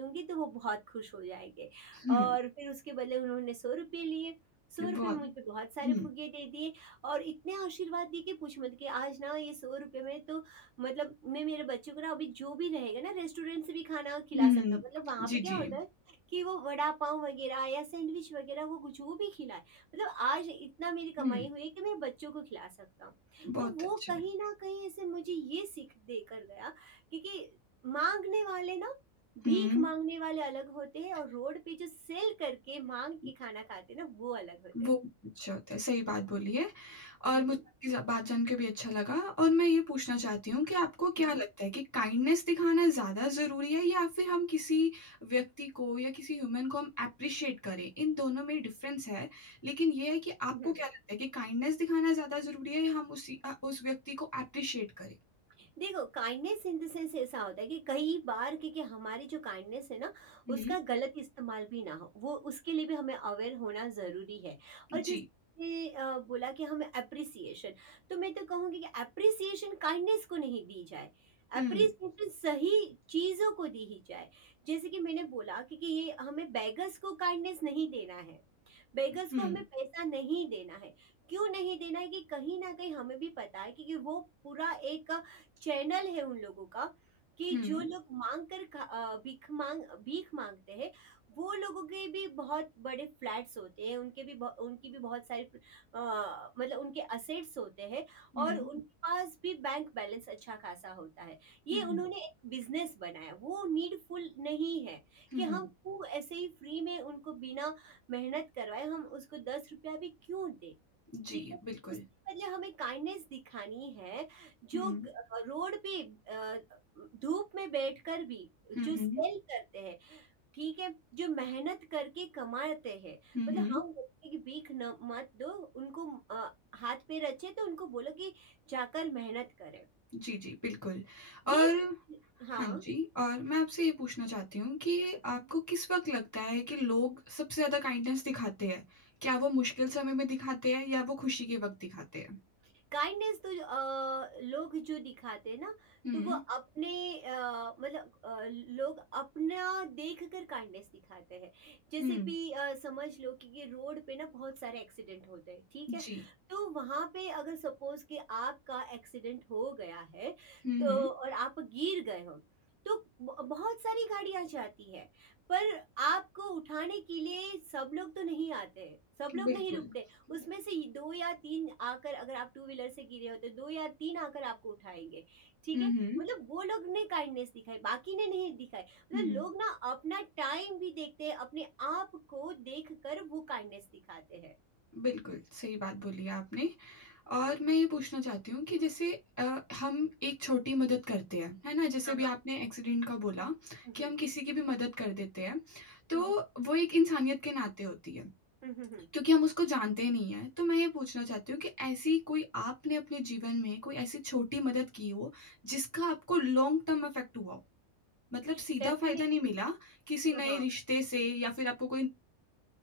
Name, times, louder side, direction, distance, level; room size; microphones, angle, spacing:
voice 1, 0.0-4.3 4.8-14.5 14.9-15.9 16.3-22.7 23.0-27.5 27.8-28.9 29.4-34.9 37.3-37.4 41.2-41.3 50.5-50.8 55.6-65.2 65.6-71.1 71.5-78.4 78.7-86.9 87.4-110.7 111.3-111.6 112.3-116.6 117.0-120.3 120.5-129.8 131.5-131.7 132.4-132.8 142.9-150.8 151.1-162.4 162.9-170.0 170.3-175.9 176.2-183.8 184.1-184.5 192.0-192.3 193.9-194.1 196.1-196.4 198.6-199.1 208.5-209.2 210.3-210.6, right 6 dB, 65° right, 1.0 m, -38 dB
voice 2, 1.9-2.3 4.8-5.3 5.8-6.1 14.3-14.8 15.2-15.7 21.2-21.4 23.4-23.7 24.0-24.2 29.4-29.8 34.7-35.0 35.4-37.6 37.8-55.1 60.5-60.8 64.9-65.2 71.5-71.8 79.3-79.6 87.5-87.9 98.3-98.7 101.7-102.0 105.3-105.7 111.1-112.0 114.7-115.1 118.7-119.2 123.3-123.8 130.1-131.9 132.5-142.4 146.0-146.4 152.0-152.3 155.9-156.2 160.6-161.1 169.3-169.9 170.3-170.4 175.7-176.2 179.1-179.4 185.0-198.3 199.1-207.6 208.3-212.1, left 2 dB, 20° left, 0.6 m, -33 dB
2.5 x 2.3 x 3.0 m
omnidirectional pair, 1.5 m